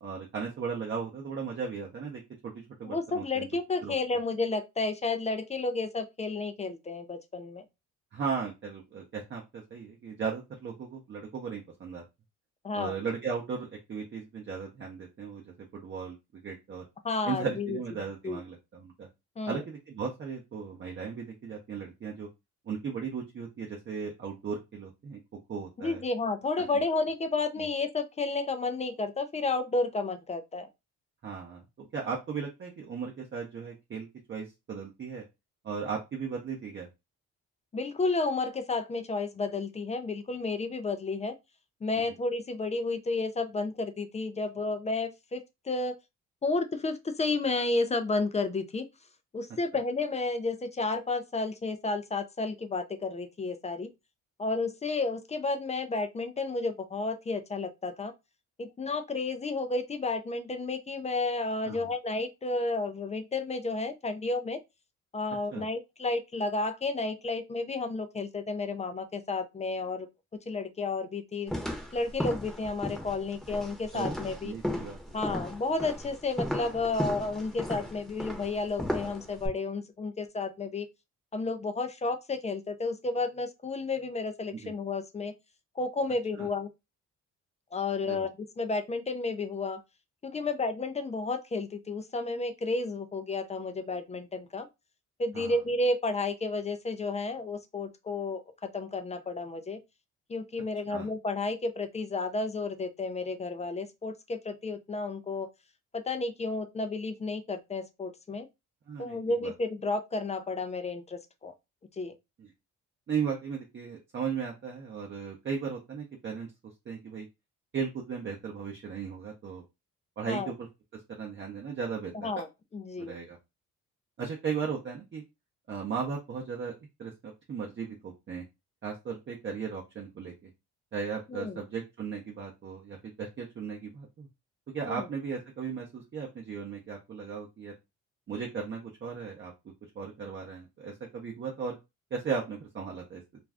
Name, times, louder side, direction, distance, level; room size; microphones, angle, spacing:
voice 1, 0.0-3.5 3.8-3.9 8.1-12.0 12.7-16.2 16.4-16.8 17.2-19.1 19.5-22.3 22.7-25.2 25.5-26.0 26.7-26.8 27.6-27.7 31.2-35.2 35.6-36.9 61.6-61.9 65.5-65.7 73.9-75.2 84.6-84.7 86.4-86.5 88.0-88.3 95.3-95.6 100.9-101.1 108.9-109.5 112.4-112.5 113.1-117.3 117.7-119.6 120.2-120.7 120.9-122.3 123.0-123.4 124.2-125.2 125.7-126.7 127.0-128.4 128.8-130.5 130.9-134.3 134.7-137.7 138.3-139.5 139.9-141.8 142.1-143.2, right 6 dB, 40° right, 0.7 m, -36 dB
voice 2, 2.8-7.6 12.6-13.0 17.0-17.8 18.2-18.4 19.4-19.6 25.8-30.7 37.7-41.3 41.8-45.4 45.7-45.9 46.4-48.9 49.3-53.9 54.4-58.1 58.6-64.6 65.1-70.1 70.5-71.5 71.9-74.5 75.1-80.9 81.3-85.3 85.8-86.7 87.7-88.3 88.6-89.8 90.2-94.7 95.2-98.4 98.7-99.8 100.3-105.5 105.9-108.5 109.0-111.5 112.0-112.1 120.3-120.5 122.2-122.5 122.7-123.1 131.3-131.6 134.9-135.0, left 3 dB, 20° left, 0.4 m, -31 dB
sound 1, 71.5-79.5, equal, ahead, 0.9 m, -35 dB
2.5 x 2.2 x 3.4 m
cardioid pair, 90°, 30 cm